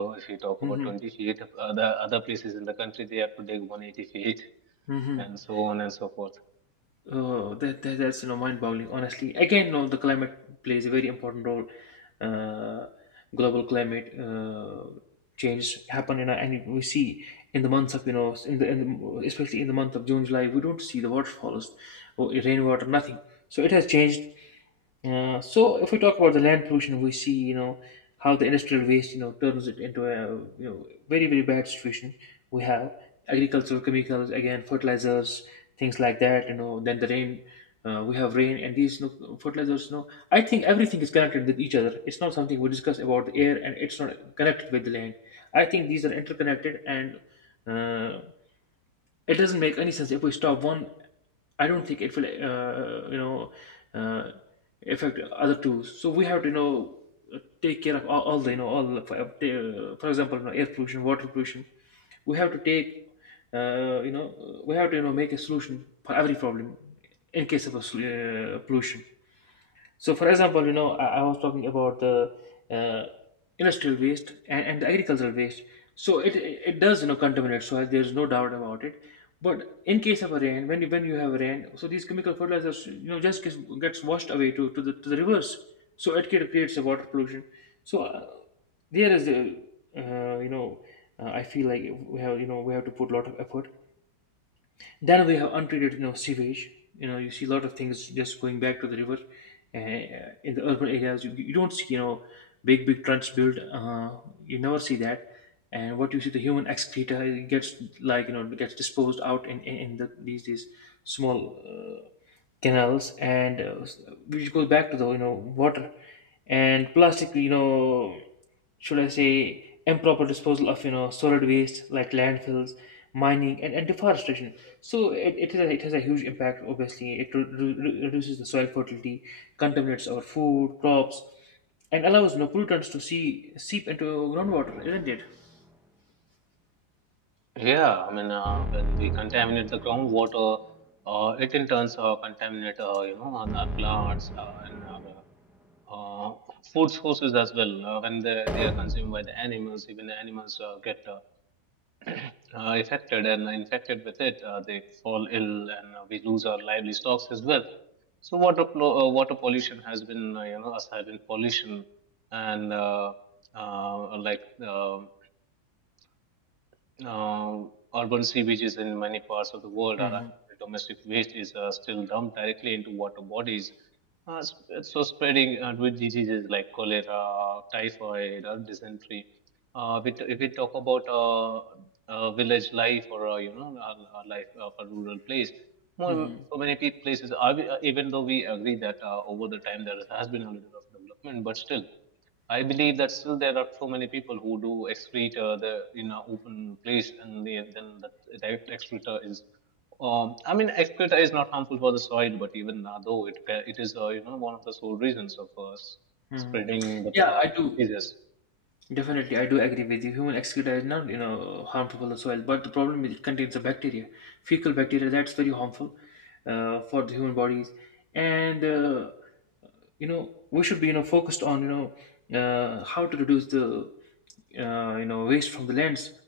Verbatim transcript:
If you talk about mm-hmm. twenty feet, other other places in the country they have to dig one hundred eighty feet, mm-hmm. and so on and so forth. Oh, that, that that's you know mind-boggling. Honestly, again, you know, the climate plays a very important role. Uh, Global climate uh, change happen, you know, and we see in the months of you know in the, in the especially in the month of June, July, we don't see the waterfalls or rainwater, nothing. So it has changed. Uh, so if we talk about the land pollution, we see you know how the industrial waste you know turns it into a you know very very bad situation. We have agricultural chemicals again, fertilizers, things like that. You know, then the rain. Uh, we have rain and these you know, fertilizers. You know, I think everything is connected with each other. It's not something we discuss about the air and it's not connected with the land. I think these are interconnected and uh, it doesn't make any sense if we stop one. I don't think it will, uh, you know, uh, affect other two. So we have to, you know, take care of all, all the, you know, all. The, for, uh, for example, you know, air pollution, water pollution. We have to take, uh, you know, we have to, you know, make a solution for every problem in case of a sol- uh, pollution. So, for example, you know, I, I was talking about the uh, industrial waste and, and the agricultural waste. So it it does you know contaminate soil. There's no doubt about it. But in case of a rain, when you, when you have rain, so these chemical fertilizers you know just gets, gets washed away to, to the to the rivers. So it cre- creates a water pollution. So uh, there is the uh, you know uh, I feel like we have you know we have to put a lot of effort. Then we have untreated, you know, sewage. You know, you see a lot of things just going back to the river. Uh, in the urban areas, you, you don't see, you know, big big trenches built. Uh, you never see that. And what you see, the human excreta it gets like you know gets disposed out in in, in the these these small uh, canals, and uh, which goes back to the you know water and plastic. You know, should I say improper disposal of you know solid waste like landfills, mining, and, and deforestation. So it, it, is a, it has a huge impact. Obviously, it re- re- reduces the soil fertility, contaminates our food, crops, and allows you know, pollutants to see, seep into groundwater, isn't it? Yeah, I mean, uh, when we contaminate the groundwater, uh, it in turns uh, contaminate, uh, you know, on our plants uh, and our uh, food sources as well. Uh, when they, they are consumed by the animals, even the animals uh, get uh, uh, affected and infected with it. Uh, they fall ill, and uh, we lose our lively stocks as well. So water plo- uh, water pollution has been, uh, you know, a silent pollution, and uh, uh, like. Uh, uh, urban sewages in many parts of the world are Mhm. actually domestic waste is uh, still dumped directly into water bodies. Uh, sp- so spreading uh, with diseases like cholera, typhoid, or dysentery. Uh, we t- if we talk about uh, uh, village life or uh, you know uh, uh, life of a rural place, more, Mhm. so many pe- places are we, uh, even though we agree that uh, over the time there has been a little of development, but still I believe that still there are so many people who do excrete uh, the in an open place, and they, then that, that excreta is. Um, I mean, excreta is not harmful for the soil, but even uh, though it ca- it is, uh, you know, one of the sole reasons of uh, s- Mhm. spreading the Yeah, uh, I do. diseases. Definitely, I do agree with you. Human excreta is not, you know, harmful for the soil, but the problem is it contains a bacteria, fecal bacteria. That's very harmful uh, for the human bodies, and uh, you know, we should be, you know, focused on, you know, uh, how to reduce the, uh, you know, waste from the lands.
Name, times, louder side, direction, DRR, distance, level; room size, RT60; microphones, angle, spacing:
voice 1, 0.0-4.5 5.2-6.3 137.6-140.6 141.1-145.2 145.9-146.4 146.6-151.2 152.0-157.6 158.2-161.8 162.3-163.1 163.5-165.1 167.0-170.2 170.6-173.7 174.3-179.2 179.7-185.5 186.0-191.8 192.5-199.4 200.0-205.9 206.5-207.5 207.8-208.1, right 7 dB, 50° right, 15 dB, 1.1 m, -29 dB
voice 2, 0.6-0.9 4.9-5.6 7.1-10.3 10.6-12.9 13.3-15.0 15.4-23.2 23.5-24.6 25.0-32.9 33.3-47.2 47.7-48.2 49.3-50.9 51.6-54.3 54.9-56.9 57.3-61.6 62.3-62.9 63.2-66.9 67.3-69.0 69.8-72.3 72.7-73.1 73.6-85.6 86.0-88.4 88.9-89.6 89.9-93.7 94.8-96.7 97.0-105.2 105.7-112.0 112.6-118.2 118.8-131.6 131.9-135.3 170.0-170.3 186.1-186.4 206.3-207.8 208.9-217.9 218.1-219.1 220.0-223.9 224.5-226.1, left 6 dB, 50° left, 8 dB, 1.3 m, -26 dB
sound 1, 134.4-135.1 138.5-140.2 143.5-145.1 148.5-149.4, right 1 dB, ahead, 2.0 m, -31 dB
29.0 x 17.0 x 5.3 m, 0.71 s
omnidirectional pair, 2.2 m